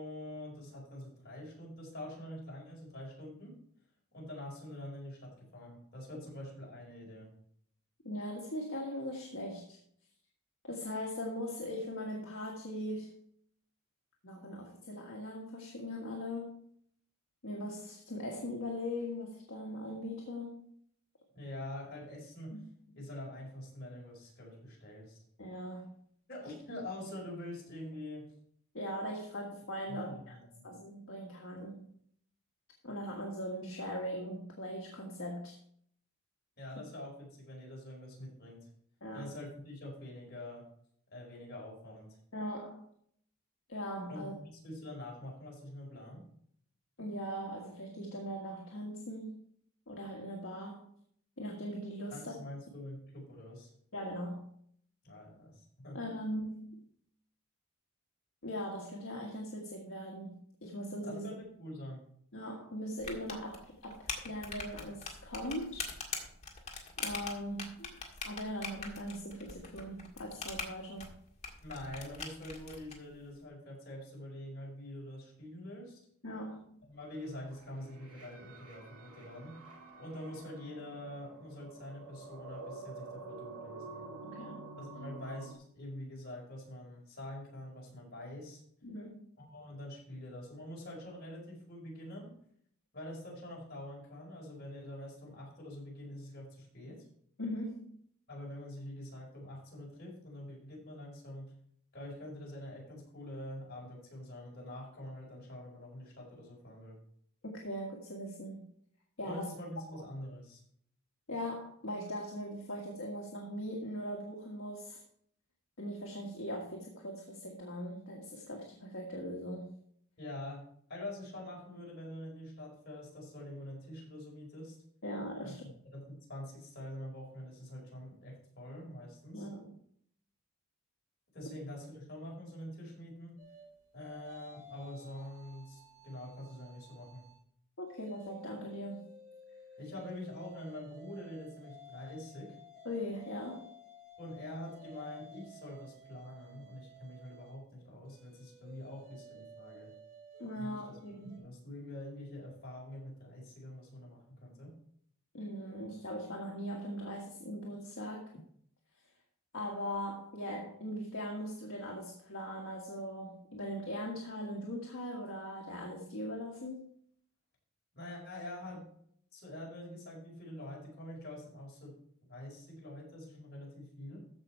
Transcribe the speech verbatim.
Und das hat dann so drei Stunden das dauert schon recht lange, so drei Stunden. Und danach sind wir dann in die Stadt gefahren. Das wäre zum Beispiel eine Idee. Ja, das finde ich gar nicht mehr so schlecht. Das heißt, dann muss ich für meine Party noch eine offizielle Einladung verschicken an alle. Mir was zum Essen überlegen, was ich dann anbiete. Ja, halt Essen ist dann am einfachsten, wenn du was, glaube ich, bestellst. Ja. Ja, außer du willst irgendwie. Ja, oder ich frage einen Freund, ob er uns was mitbringen kann. Und dann hat man so ein Sharing-Plate-Konzept. Ja, das wäre auch witzig, wenn jeder so irgendwas mitbringt. Dann Ja. ist halt für dich auch weniger, äh, weniger Aufwand. Ja. Ja, Und also, was willst du danach machen? Hast du schon einen Plan? ja, also vielleicht gehe ich dann danach tanzen oder halt in eine Bar, je nachdem, wie die Lust Tanzen hat. meinst du im Club oder was? Ja, genau. Ah, krass. Ähm, ja, das könnte ja eigentlich ganz witzig werden. Ich muss dann Das sowieso, würde cool sein. ja, müsste irgendwann mal ab, abklären, wer uns kommt. Ähm, aber ja, dann habe ich gar nicht so viel zu tun als Vorbereitung. Nein, da musst du halt nur diese, dir das halt vielleicht selbst überlegen, halt, wie du das spielen willst. Ja. Aber wie gesagt, das kann man sich mittlerweile runterladen. Und dann muss halt jeder, muss halt seine Person ein bisschen sich davor durchlesen. Okay. Dass man halt weiß, eben wie gesagt, was man sagen kann, was man weiß. Mhm. Und dann spielt ihr das. Und man muss halt schon relativ früh beginnen, weil es dann schon auch dauern kann. Also wenn ihr dann erst um acht oder so beginnt, ist es, glaube ich, zu spät. Mhm. Aber wenn man sich, wie gesagt, um achtzehn Uhr trifft und dann beginnt man langsam, glaube ich, könnte das eine echt ganz coole Abendaktion sein. Und danach kann man halt dann schauen, wenn man auch in die Stadt oder so fahren will. Okay, gut zu wissen. Ja, Aber das das ist mal ein bisschen was anderes. ja, weil ich dachte mir, bevor ich jetzt irgendwas noch mieten oder buchen muss, bin ich wahrscheinlich eh auch viel zu kurzfristig dran. Dann ist das, glaube ich, die perfekte Lösung. Ja, also was ich schon machen würde, wenn du in die Stadt fährst, dass du halt irgendwo einen Tisch oder so mietest. Ja, das stimmt. Das ist zwanzig Teil am Wochenende, das ist halt schon echt voll, meistens. Ja. Deswegen das würde ich schon machen, so einen Tisch mieten. Äh, aber sonst, genau, kannst du es eigentlich so machen. Okay, perfekt, danke dir. Ich habe nämlich auch einen, mein Bruder wird jetzt nämlich dreißig Ui, ja. und er hat gemeint, ich soll was planen und ich kenne mich halt überhaupt nicht aus. Jetzt ist bei mir auch ein bisschen die Frage, wie ich Ja, das okay. machen soll. Hast du irgendwie irgendwelche Erfahrungen mit dreißigern, was man da machen könnte? Mm, Ich glaube, ich war noch nie auf dem dreißigsten Geburtstag. Aber ja, inwiefern musst du denn alles planen? Also übernimmt er einen Teil und du einen Teil oder hat er alles dir überlassen? Naja, er hat zuerst gesagt, wie viele Leute kommen. Ich glaube, es sind auch so dreißig Leute, das ist schon relativ viel.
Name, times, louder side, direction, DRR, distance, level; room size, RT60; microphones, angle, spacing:
voice 1, 0.0-3.6 4.1-7.3 21.3-22.6 23.0-25.2 26.3-28.3 29.9-30.6 36.6-38.7 39.1-40.7 41.1-42.2 44.1-46.3 52.1-53.7 55.0-56.0 61.0-62.0 71.6-76.0 76.8-79.6 80.0-84.0 84.8-88.6 89.4-92.4 92.9-97.1 98.3-101.5 101.9-107.0 109.2-110.6 120.2-124.8 125.4-129.5 131.3-133.4 133.9-137.3 139.8-142.6 144.2-149.9 150.5-151.0 151.3-154.7 167.9-168.8 169.3-172.0 172.3-174.2, left 1 dB, 45° left, -2 dB, 4.9 m, -45 dB
voice 2, 8.1-9.8 10.6-13.2 14.2-16.6 17.4-20.7 22.5-22.6 25.4-26.0 28.7-30.4 30.6-31.9 32.8-35.6 39.0-39.3 42.3-42.9 43.7-44.3 47.0-49.4 49.9-50.9 51.4-52.4 53.9-54.5 55.9-56.8 58.4-61.3 62.3-66.0 67.0-71.1 76.2-76.7 84.2-84.7 88.8-89.2 97.4-98.0 107.4-108.7 109.2-109.5 111.3-115.0 115.8-119.8 125.0-125.7 129.3-129.8 137.8-139.1 142.9-143.7 150.4-151.4 155.3-158.3 159.5-166.9, equal, 65° left, -1 dB, 1.6 m, -40 dB
sound 1, 63.0-73.0, left 4 dB, 30° left, 1.9 m, -43 dB
sound 2, 77.0-85.5, right 3 dB, 90° right, 1.9 m, -49 dB
sound 3, 133.4-137.4 137.8-151.4, equal, 40° right, 3.3 m, -55 dB
14.0 x 5.5 x 4.5 m, 0.63 s
head